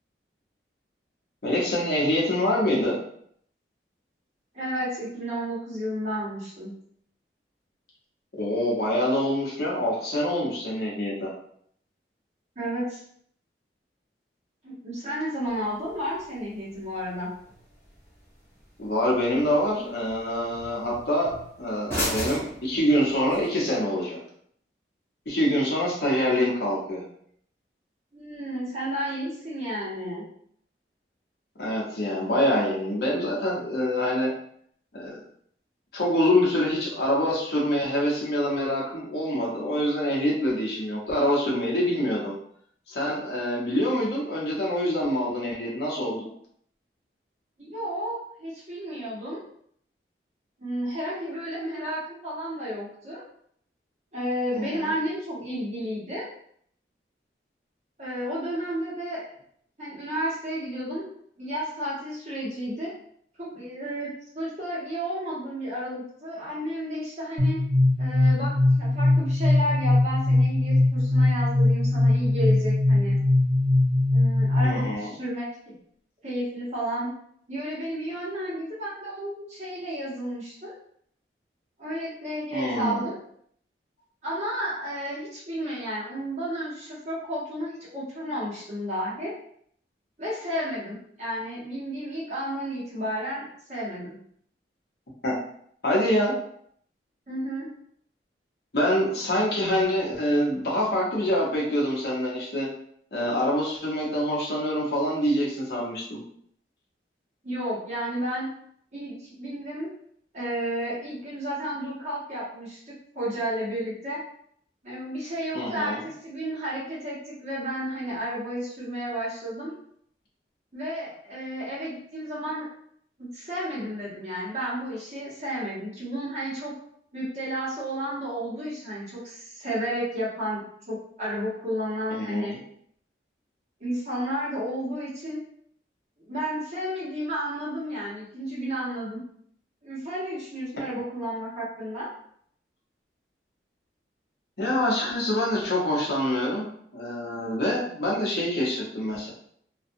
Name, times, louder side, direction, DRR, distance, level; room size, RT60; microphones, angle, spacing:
voice 1, 1.4-3.0 8.4-11.3 18.8-21.3 21.6-24.2 25.3-27.0 31.6-34.3 34.9-35.2 35.9-42.3 42.9-46.3 54.5-54.9 74.6-75.1 82.5-83.0 95.2-95.3 95.8-96.3 98.7-102.7 103.1-106.2 115.5-116.0 132.3-132.5 144.6-146.7 146.9-149.3, left 1 dB, 65° left, -4 dB, 0.8 m, -25 dB
voice 2, 4.5-6.7 12.6-13.0 14.6-17.3 26.1-26.6 28.1-30.2 47.6-49.4 50.6-53.2 54.1-56.3 58.0-59.3 59.8-61.1 61.4-62.9 63.4-64.1 64.3-67.6 68.0-73.2 74.1-75.7 76.2-77.1 77.5-80.7 81.8-83.2 84.2-89.3 90.2-94.2 97.3-97.7 107.4-108.5 108.9-109.9 110.3-114.2 114.8-119.7 120.7-122.7 123.2-126.7 127.1-132.5 133.8-135.4 136.3-139.2 139.8-142.1, equal, 40° right, -7 dB, 1.0 m, -32 dB
sound 1, 15.5-23.5, equal, 10° left, 0.8 m, -38 dB
sound 2, 67.4-74.9, left 2 dB, 75° right, 0.8 m, -21 dB
2.5 x 2.2 x 2.6 m, 0.66 s
head